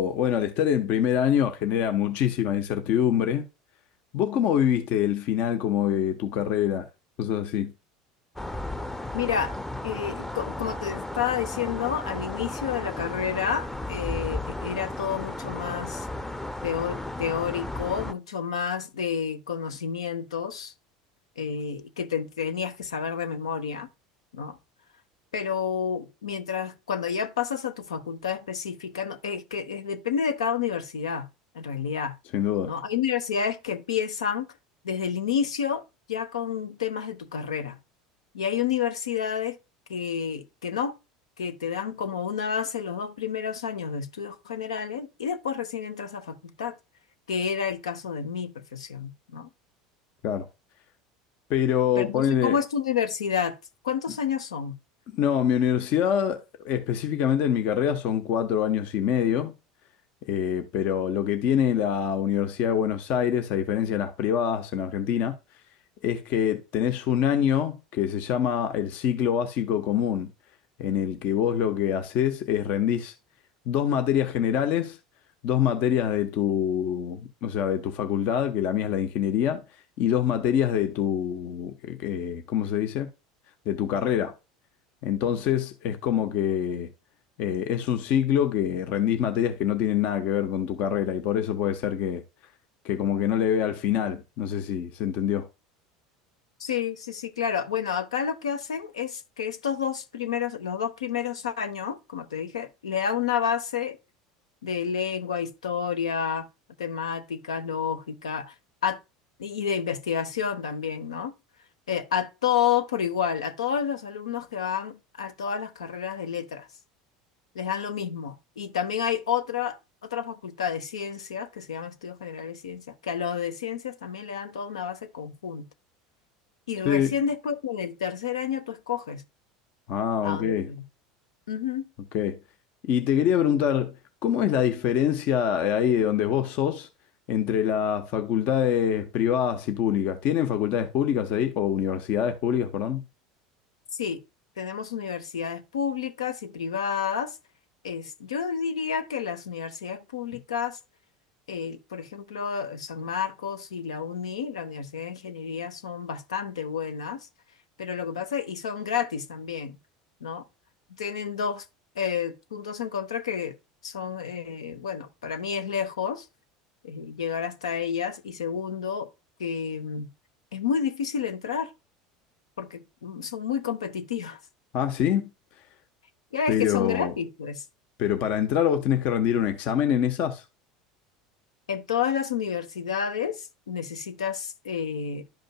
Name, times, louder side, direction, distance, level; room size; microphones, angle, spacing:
voice 1, 0.0-3.4 4.1-6.8 7.2-7.7 32.3-32.7 50.2-50.5 51.5-52.6 55.1-59.5 60.3-65.3 66.0-70.3 70.8-73.1 73.7-75.0 75.4-79.6 80.0-83.1 83.7-84.3 85.0-86.9 87.4-92.2 92.8-95.5 126.8-127.2 129.9-130.7 132.1-132.4 132.9-133.9 134.2-136.9 137.3-143.0 174.7-175.3 176.5-177.1 178.0-180.4, left 9 dB, 55° left, 0.9 m, -25 dB
sound 1, 8.4-18.1, left 1 dB, 10° left, 0.7 m, -34 dB
voice 2, 9.1-9.5 9.8-16.1 16.6-20.7 21.4-23.9 24.3-24.6 25.3-31.3 31.5-32.1 32.6-34.5 34.8-35.8 36.1-37.8 38.3-39.6 39.9-40.9 41.4-46.8 47.3-49.5 52.0-53.6 53.8-54.7 96.6-104.0 104.6-106.5 106.8-108.5 108.8-109.0 109.4-111.3 111.9-116.7 117.5-125.7 126.7-129.2 130.2-130.8 131.5-131.9 144.0-144.2 144.6-147.4 147.8-150.8 151.5-157.3 157.8-159.8 160.2-160.4 160.9-161.6 162.0-163.6 163.8-166.3 166.8-169.1 169.4-170.1 170.5-171.7 172.6-174.4 176.3-177.6 181.7-185.3, left 7 dB, 85° left, 0.8 m, -30 dB
12.0 x 5.1 x 2.2 m
hypercardioid pair, 80°, 3 cm